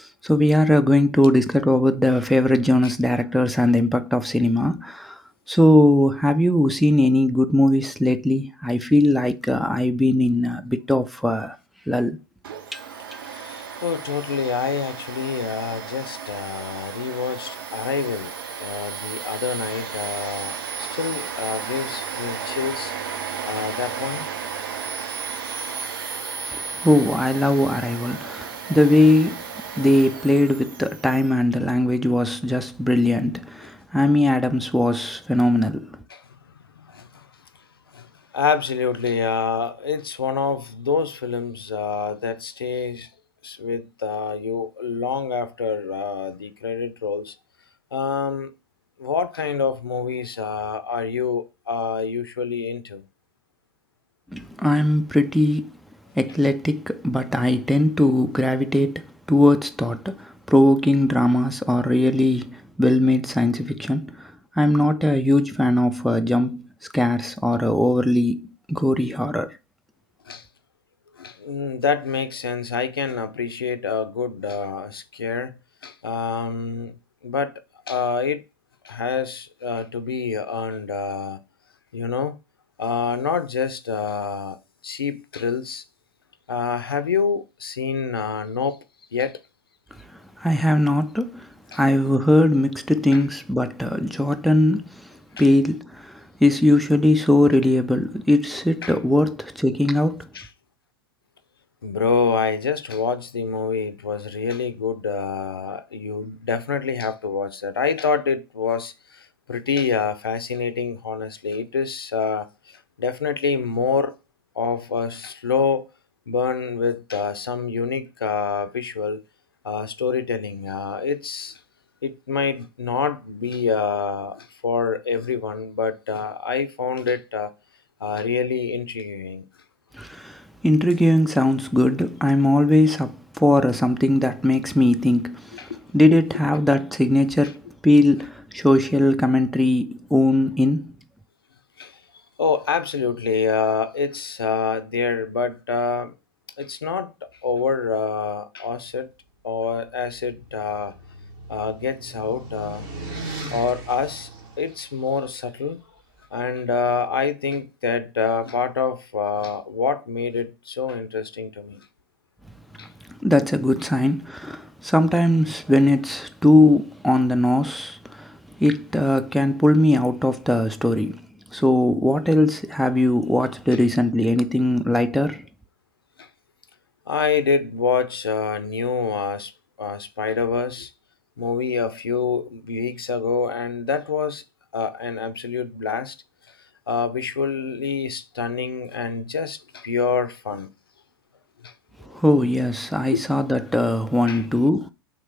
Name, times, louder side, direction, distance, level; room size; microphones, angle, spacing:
voice 1, 0.0-5.2 5.5-11.6 11.9-12.2 12.7-12.8 26.5-29.5 29.8-35.9 54.3-55.7 56.1-66.6 66.9-69.6 90.4-91.5 91.7-95.0 95.4-100.3 129.9-141.0 163.2-171.2 171.5-175.4 192.1-194.9, left 1 dB, ahead, 0.4 m, -20 dB
Domestic sounds home sounds, 12.4-31.3, right 6 dB, 70° right, 0.7 m, -34 dB
voice 2, 13.3-22.9 23.5-24.3 36.1-36.2 36.8-37.2 37.9-38.1 38.3-43.1 43.4-47.3 47.9-48.5 49.0-53.0 70.3-70.4 71.2-75.5 75.8-77.0 77.2-77.5 77.9-78.4 78.8-81.4 81.9-82.4 82.8-84.6 84.8-85.8 86.5-88.8 89.1-89.4 91.7-91.8 93.1-93.2 95.4-95.5 98.8-98.9 100.3-100.5 101.8-109.2 109.5-112.5 113.0-114.1 114.6-115.8 116.3-119.2 119.6-121.6 122.0-127.5 128.0-129.4 135.5-135.6 141.8-141.9 142.4-146.1 146.6-147.1 147.4-149.1 149.4-150.9 151.5-152.9 153.5-154.3 154.6-155.8 156.3-161.8 162.8-162.9 176.2-176.3 177.1-179.5 179.8-180.9 181.4-184.4 184.7-186.1 186.9-190.7 191.6-191.7 193.1-193.2 194.3-194.4, left 5 dB, 85° left, 0.5 m, -26 dB
sound 1, 150.0-155.3, right 2 dB, 45° right, 1.8 m, -37 dB
3.6 x 3.0 x 4.4 m
figure-of-eight pair, 90°, 12 cm